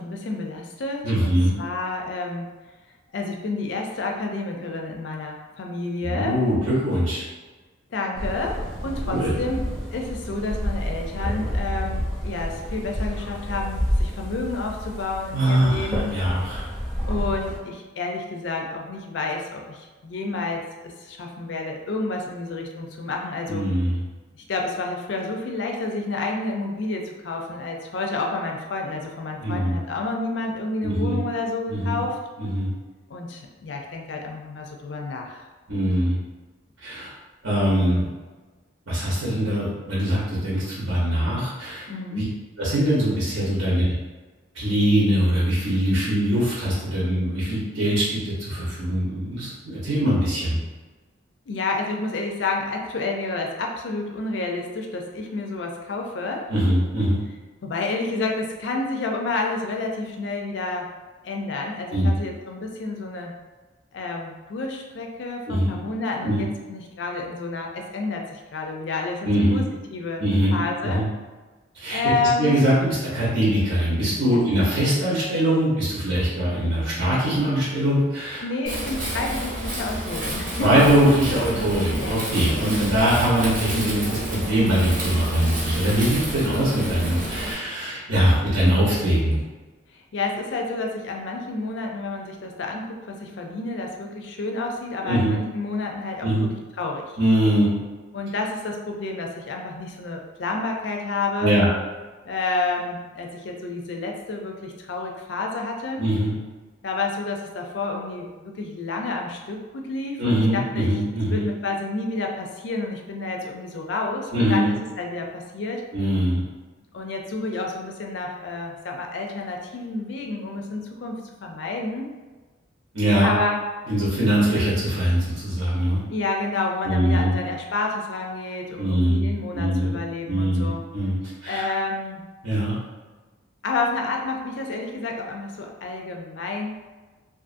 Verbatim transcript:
'n bisschen belästigt. Und Mhm. zwar, ähm also, ich bin die erste Akademikerin in meiner Familie. Oh, Glückwunsch. Danke. Und Cool. trotzdem ist es so, dass meine Eltern, ähm, ja, es viel besser geschafft haben, sich Vermögen aufzubauen in ihrem Ah, Leben. ja. Und ich ehrlich gesagt auch nicht weiß, ob ich jemals es schaffen werde, irgendwas in diese Richtung zu machen. Also, Mhm. ich glaube, es war halt früher so viel leichter, sich 'ne eigene Immobilie zu kaufen als heute, auch bei meinen Freunden. Also, von meinen Freunden hat Mhm. auch noch niemand irgendwie 'ne Wohnung Mhm. oder so Mhm. gekauft. Mhm. Und ja, ich denke halt einfach immer so drüber nach. Mhm. Ähm, was hast du denn da wenn du sagst, du denkst drüber nach, Mhm. wie was sind denn so bisher so deine Pläne oder wie viel wie viel Luft hast du denn? Wie viel Geld steht dir zur Verfügung? S erzähl mal 'n bisschen. Ja, also, ich muss ehrlich sagen, aktuell wäre das absolut unrealistisch, dass ich mir so was kaufe. Mhm, mhm. Wobei, ehrlich gesagt, das kann sich auch immer alles relativ schnell wieder ändern. Also, ich hatte Mhm. jetzt so 'n bisschen so 'ne, ähm, Durststrecke vor 'n paar Mhm. Monaten und Mhm. jetzt bin ich grade in so 'ner es ändert sich grade wieder alles ins Mhm. positive Mhm. Phase. Mhm. Jetzt hast du ja Ähm gesagt, du bist Akademikerin. Bist du in 'ner Festanstellung? Bist du vielleicht gar in 'ner staatlichen Anstellung? Ne, ich bin freiberufliche Autorin. Freiberufliche Autorin, okay. Und da haben wir natürlich 'n gewisses Problem bei dem Thema vermutlich. Oder wie sieht's denn aus mit deinen ja, mit deinen Aufträgen? Ja, es ist halt so, dass ich an manchen Monaten, wenn man sich das da anguckt, was ich verdiene, das wirklich schön aussieht, aber an Mhm. manchen Monaten halt auch Mhm. wirklich traurig. Mhm. Und das ist das Problem, dass ich einfach nicht so 'ne Planbarkeit habe. Ja. Ähm, als ich jetzt so diese letzte wirklich traurig Phase hatte, Mhm. da war's so, dass es davor irgendwie wirklich lange am Stück gut lief und ich Mhm. dachte, Mhm. ich das wird Mhm. mir quasi nie wieder passieren und ich bin da jetzt irgendwie so raus und dann Mhm. ist es halt wieder passiert. Mhm. Und jetzt suche ich auch so 'n bisschen nach, äh, ich sage mal, alternativen Wegen, um es in Zukunft zu vermeiden. Ja, Aber in so Finanzlöcher zu fallen sozusagen, ne? Ja, genau, wo man dann wieder an Mhm. sein Erspartes rangeht, um irgendwie Mhm. den Monat zu Mhm. überleben und Mhm. so. Mhm. Ähm Ja. aber auf 'ne Art macht mich das ehrlich gesagt auch einfach so allgemein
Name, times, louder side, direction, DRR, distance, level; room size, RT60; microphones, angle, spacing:
voice 1, 0.0-2.5 3.1-6.4 7.9-9.6 9.9-16.1 17.1-23.6 24.3-32.2 33.1-35.4 41.9-42.3 51.5-56.4 57.6-60.9 61.2-63.3 63.9-70.2 70.5-71.1 71.9-72.6 74.2-74.4 78.4-80.7 81.9-82.2 89.9-96.5 96.8-97.1 98.1-101.5 102.3-106.0 106.8-110.9 111.3-115.8 116.9-122.1 123.2-123.6 126.1-130.8 131.5-132.2 133.6-136.8, left 3 dB, 65° left, 1 dB, 0.4 m, -29 dB
voice 2, 1.0-1.5 6.0-7.2 9.1-9.3 15.3-16.6 23.5-24.0 29.4-29.8 30.8-31.2 31.7-32.0 32.4-32.7 35.7-36.1 36.8-37.1 37.4-38.1 38.9-41.9 42.1-42.2 42.6-43.9 44.5-50.6 56.5-57.2 61.9-62.1 65.5-65.7 66.2-66.4 69.2-69.6 70.2-71.1 71.7-72.0 72.4-78.4 80.6-89.4 95.0-95.4 96.2-96.5 97.2-97.8 101.4-101.7 106.0-106.3 110.2-111.4 114.3-114.7 115.9-116.4 122.9-123.3 123.9-126.0 126.8-127.4 128.8-130.0 130.3-131.6 132.4-132.8, equal, 85° right, -7 dB, 0.9 m, -22 dB
sound 1, 8.1-17.6, equal, 5° left, 0.4 m, -29 dB
Wind, 78.7-87.5, right 1 dB, 45° right, 0.7 m, -30 dB
2.5 x 2.5 x 2.5 m, 1.3 s
head